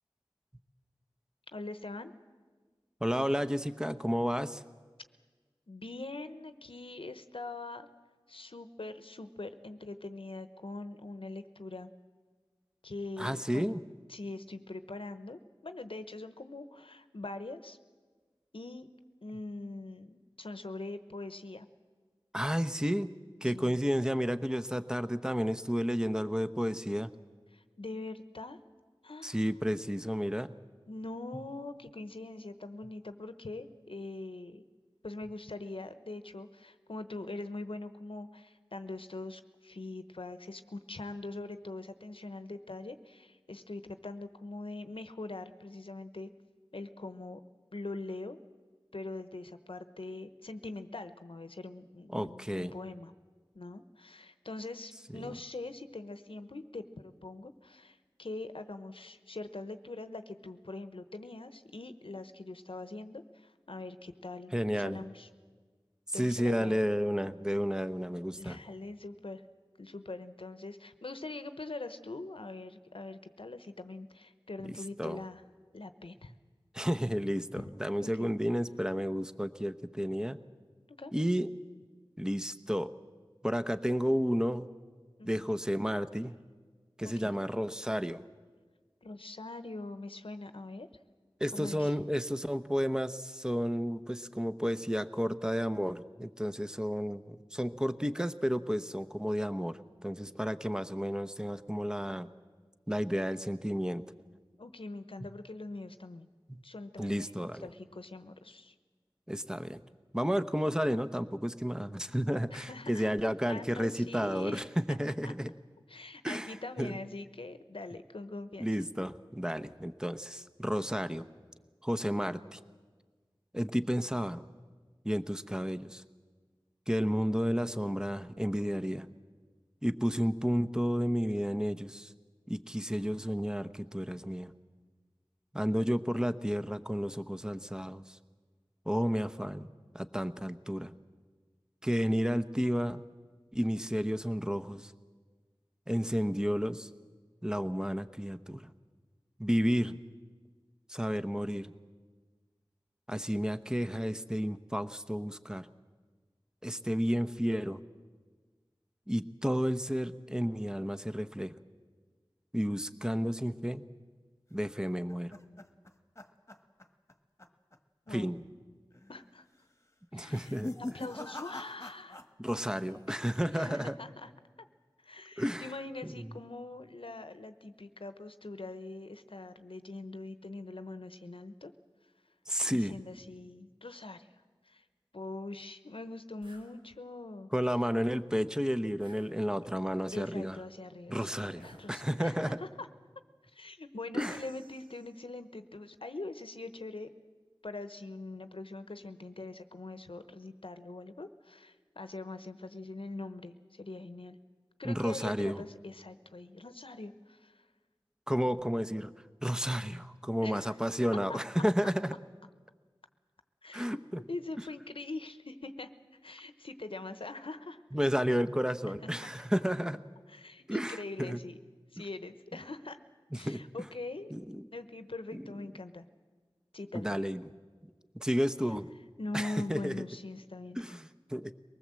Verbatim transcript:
Hola Esteban. Hola, hola Jessica, ¿cómo vas? Bien, aquí estaba súper, súper entretenida con una lectura que Ah, sí. como si estoy preparando. Bueno, de hecho son como varias y mm, son sobre poesía. Ay, sí. Qué Sí, coincidencia. Mira que yo esta tarde también estuve leyendo algo de poesía. ¿de verdad? Sí, ¡Ah! preciso, mira. No, qué coincidencia tan bonita porque eh, pues me gustaría, de hecho, como tú eres muy bueno como dando estos feedbacks, escuchando sobre todo esa atención al detalle, estoy tratando como de mejorar precisamente el cómo lo leo, pero desde esa parte sentimental, como debe ser un, un, Ok. un poema, ¿no? Entonces, no Sí. sé si tengas tiempo y te propongo que hagamos ciertas lecturas, la que tú, por ejemplo, tenías y las que yo estaba haciendo, a ver qué tal Genial. funcionamos. ¿Te Sí, gusta sí, la dale idea? de una, de una, de una, me gusta. Dale, súper, súper. Entonces, me gustaría que empezaras tú, a ver, a ver qué tal, así también pierde un poquito Listo. la, la pena. Listo. Dame un Ok, segundín, espérame, busco aquí el que tenía. ok. Y listo. Por acá tengo uno de Ujú. José Martí que se Ok. llama Rosario. Rosario, me suena, a ver, ¿cómo Estos dice? son, estos son poemas, son pues como poesía corta de amor. Entonces son, son corticas, pero pues son como de amor. Entonces para que más o menos tengas como la, la idea del sentimiento. Ok, me encanta porque los míos también son también Listo, dale. nostálgicos y amorosos. Está bien. Vamos a ver cómo sale, ¿no? Tampoco es que, más que sea yo acá el que recitador. Tranqui. Aquí también, así que dale, con confianza. Listo, dale. Entonces, Rosario, José Martí, en ti pensaba y en tus cabellos, que el mundo de la sombra envidiaría, y puse un punto de mi vida en ellos, y quise yo soñar que tú eras mía. Ando yo por la tierra con los ojos alzados, oh mi afán a tanta altura, que en ira altiva y miserios sonrojos encendiólos la humana criatura. Vivir, saber morir, así me aqueja este infausto buscar, este bien fiero, y todo el ser en mi alma se refleja, y buscando sin fe, de fe me muero. Fin. Wow. Aplausos. ¡Guau! Rosario. ¿Te imaginas así como la, la típica postura de estar leyendo y teniendo la mano así en alto, Sí, diciendo así, Rosario? Uy, me gustó mucho. con la mano en el pecho y el libro en el, en la otra mano hacia Exacto, arriba. hacia arriba. Rosario. Rosario. Bueno, sí le metiste un excelente tus. Ahí hubiese sido chévere para si una próxima ocasión te interesa como eso, recitarlo o algo, hacer más énfasis en el nombre, sería genial. Creo que debería Rosario. hacerlos exacto ahí. Rosario. Como, como decir Rosario, como más apasionado. Ese fue increíble. Si te llamas a... Me salió del corazón. Increíble, sí, sí eres. Ok, ok, perfecto, me encanta. Cítalo. Dale, sigues tú. No, bueno, sí, está bien.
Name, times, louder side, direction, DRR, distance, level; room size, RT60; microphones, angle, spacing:
voice 1, 1.5-2.1 5.7-7.9 8.3-11.9 12.8-13.8 14.1-17.8 18.5-18.9 19.2-21.7 23.4-23.8 27.5-28.6 29.0-29.4 30.9-34.6 35.0-46.3 46.7-47.4 47.7-48.4 48.9-53.1 53.5-65.3 66.1-66.8 68.4-69.4 69.8-75.4 75.7-76.3 78.0-78.3 80.9-81.1 85.2-85.5 87.0-87.4 89.0-90.9 91.5-91.9 104.6-106.3 106.6-107.3 107.6-108.7 112.5-113.1 113.5-114.7 115.2-115.3 115.9-118.7 168.1-168.3 169.1-169.4 170.1-170.6 170.9-172.2 172.8-173.0 173.4-174.3 175.0-181.7 182.7-184.3 184.6-184.8 185.1-187.5 190.1-192.9 193.5-197.1 197.6-204.4 204.8-207.7 210.4-210.7 211.3-211.4 213.6-213.9 214.3-215.9 216.2-217.8 219.2-219.3 220.3-221.6 221.9-223.0 223.4-224.3 224.7-226.0 226.7-227.2 229.2-231.0, left 2 dB, 75° left, 11 dB, 0.9 m, -43 dB
voice 2, 3.0-4.6 13.2-13.8 22.3-23.1 23.4-27.1 29.2-30.6 31.3-31.4 52.1-52.7 55.1-55.3 64.5-65.0 66.1-68.6 74.6-75.2 76.7-80.4 81.1-81.5 82.2-82.9 83.4-84.7 85.2-86.4 87.0-88.2 91.4-102.3 102.9-104.0 107.0-107.7 109.3-109.8 110.1-115.5 116.2-117.0 118.6-121.3 121.8-122.6 123.5-124.4 125.0-126.0 126.9-129.1 129.8-132.1 132.5-134.5 135.5-138.2 138.9-139.7 139.9-140.9 141.8-143.0 143.5-144.9 145.9-146.9 147.4-148.7 149.4-150.0 150.9-151.7 153.1-155.7 156.6-157.8 159.1-161.5 162.5-163.9 164.5-165.4 168.1-168.4 170.1-170.8 172.4-173.9 175.4-175.7 176.0-176.3 182.5-183.0 187.5-190.6 191.1-192.6 194.1-194.4 204.8-205.6 208.3-209.1 209.4-212.1 213.7-214.2 217.9-220.0 220.7-221.4 223.3-223.6 224.3-224.7 225.3-225.4 226.9-227.5 228.1-228.9 229.3-230.0 230.8-231.5, equal, 10° right, 11 dB, 0.9 m, -32 dB
sound 1, 164.6-167.1 167.4-167.8 168.1-168.2 168.9-169.3 170.2-172.6 172.9-173.5, left 1 dB, 30° left, 1.4 m, -44 dB
sound 2, 186.4-186.7 189.0-189.8 191.6-192.4 194.2-195.3, equal, 65° right, 4.5 m, -57 dB
23.5 x 19.5 x 7.6 m, 1.4 s
wide cardioid pair, 45°, 9 cm